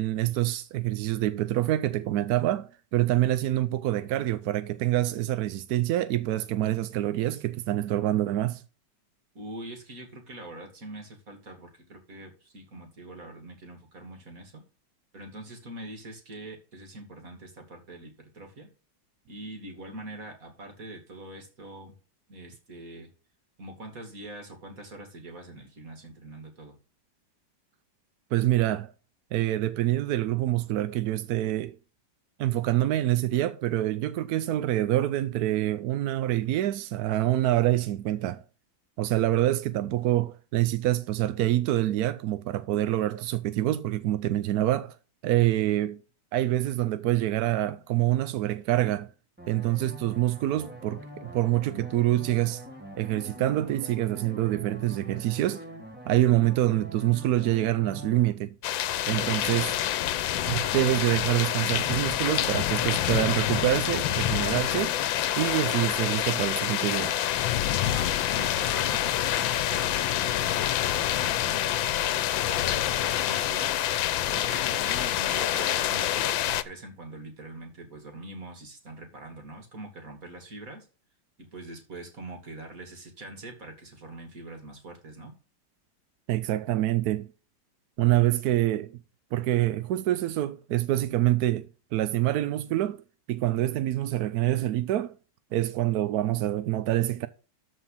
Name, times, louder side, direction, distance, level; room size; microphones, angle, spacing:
voice 1, 0.0-8.6 28.3-28.9 29.3-31.8 32.4-38.4 39.0-45.0 45.2-46.0 46.3-49.1 49.5-52.6 53.0-55.6 56.0-58.6 59.1-59.8 60.5-65.0 65.4-67.2 86.3-87.3 88.0-89.0 89.3-93.0 93.3-95.1 95.5-97.3, right 14 dB, 70° right, 0.9 m, -26 dB
voice 2, 9.3-14.6 15.1-18.7 19.3-22.0 22.3-23.1 23.6-26.8 67.8-73.9 74.3-80.9 81.4-85.3, right 2 dB, 45° right, 2.9 m, -43 dB
sound 1, 49.4-58.3, equal, 5° right, 1.4 m, -45 dB
sound 2, 58.6-76.6, left 12 dB, 90° left, 1.5 m, -27 dB
13.0 x 4.6 x 5.7 m
omnidirectional pair, 2.1 m